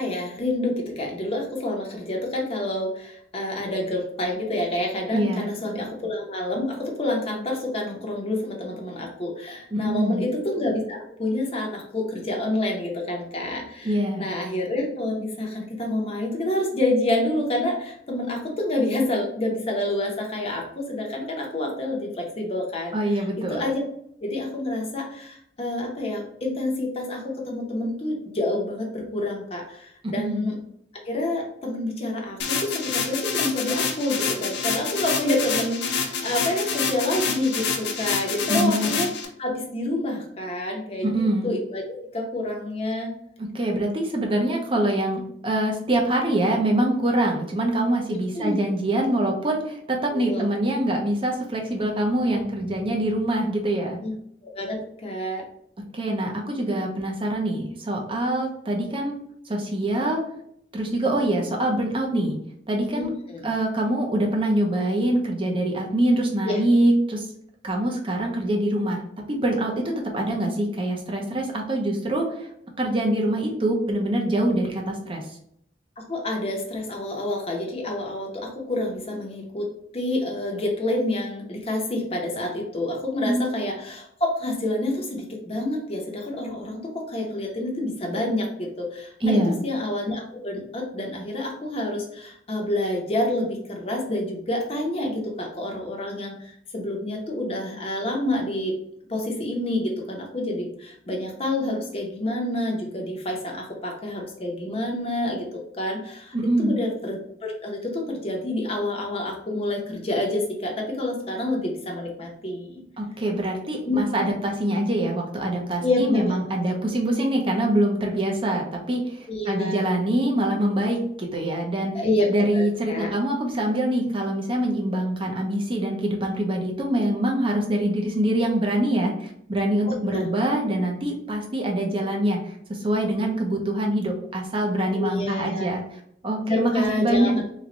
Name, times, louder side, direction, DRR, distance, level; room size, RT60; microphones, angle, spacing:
voice 1, 0.0-23.2 23.5-23.8 24.2-30.5 31.0-39.1 39.4-43.1 48.3-48.6 50.1-50.5 54.0-54.1 54.4-55.4 62.9-63.5 66.4-66.6 76.0-79.7 79.9-98.7 99.1-112.8 113.9-114.0 115.8-116.4 119.3-119.9 121.9-122.3 122.5-123.1 129.9-130.3 134.9-135.7 136.5-137.4, left 1 dB, 35° left, 0 dB, 0.8 m, -28 dB
voice 2, 5.1-5.8 9.7-10.2 13.8-14.3 22.9-23.6 30.0-30.4 36.4-36.6 38.5-38.9 41.0-41.5 43.5-54.0 55.9-59.2 59.5-60.2 60.7-62.4 62.7-63.1 63.4-67.3 67.6-72.5 72.8-75.2 83.2-83.6 89.2-89.6 106.3-106.8 113.0-121.9 122.3-135.8 136.2-137.3, right 1 dB, 30° right, 0 dB, 0.7 m, -24 dB
sound 1, 32.4-39.2, left 5 dB, 65° left, 0.5 m, -27 dB
3.2 x 2.3 x 3.8 m, 0.69 s
head